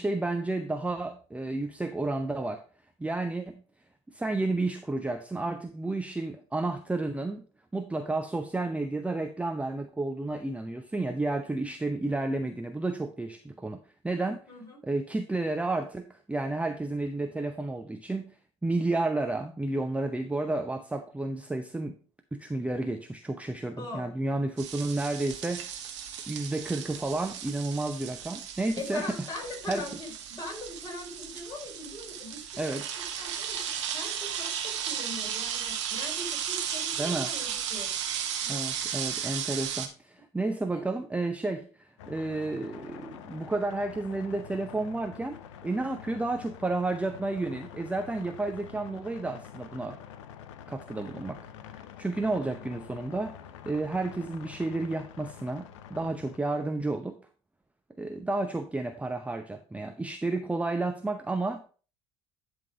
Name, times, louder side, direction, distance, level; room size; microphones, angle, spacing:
voice 1, 0.0-2.6 3.0-3.6 4.1-7.4 7.7-14.4 14.8-18.3 18.6-22.0 22.3-25.7 26.3-29.1 29.7-29.9 32.6-32.8 37.0-37.3 38.5-50.0 50.7-51.4 52.0-53.4 53.6-57.2 58.0-61.7, right 2 dB, 10° right, 0.7 m, -31 dB
voice 2, 14.5-14.8 23.8-24.1 28.8-32.4 32.7-37.9 38.4-38.7 40.7-40.9 50.9-51.2, left 2 dB, 25° left, 3.7 m, -41 dB
sound 1, 24.6-39.9, right 8 dB, 70° right, 1.1 m, -35 dB
sound 2, 42.0-56.4, left 9 dB, 70° left, 0.7 m, -47 dB
11.0 x 3.7 x 4.9 m
figure-of-eight pair, 60°, 16 cm